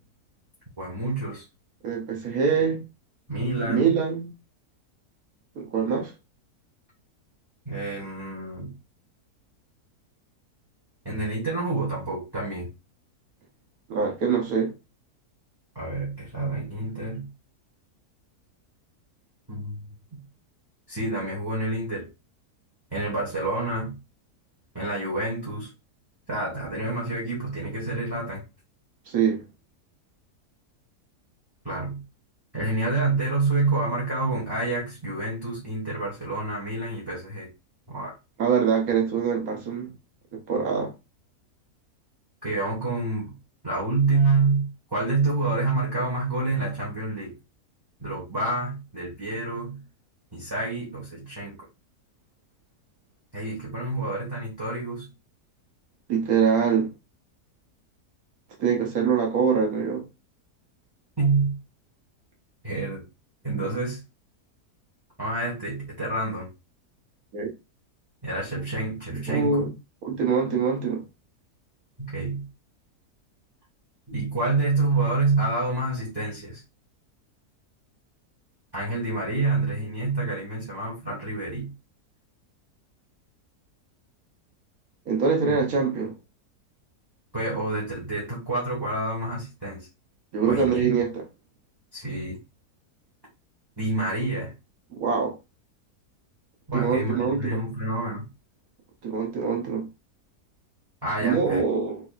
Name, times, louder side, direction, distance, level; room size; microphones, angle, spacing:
voice 1, 0.8-1.4 3.3-4.0 7.6-8.7 11.0-12.7 15.7-17.3 19.5-19.9 20.1-20.2 20.9-22.1 22.9-24.0 24.7-25.7 26.3-28.4 31.6-32.0 32.5-37.5 37.9-38.1 42.4-43.3 43.6-47.4 48.0-49.8 50.3-51.5 53.3-55.1 61.2-61.6 62.6-63.0 63.4-64.0 65.2-66.5 68.2-69.6 72.0-72.5 74.1-76.6 78.7-81.7 85.5-85.6 87.3-89.9 90.5-90.9 91.9-92.4 93.8-94.5 96.7-98.3 101.0-101.6, right 3 dB, 15° right, 1.3 m, -28 dB
voice 2, 1.8-2.8 3.6-4.3 5.6-6.1 13.9-14.7 29.1-29.4 38.4-39.9 40.3-40.9 56.1-56.9 58.6-60.0 67.3-67.5 69.1-69.7 70.0-71.0 85.1-86.2 90.3-91.2 95.0-95.4 96.7-97.6 99.0-99.9 101.2-102.0, right 6 dB, 70° right, 1.2 m, -24 dB
4.6 x 3.2 x 2.4 m
omnidirectional pair, 1.7 m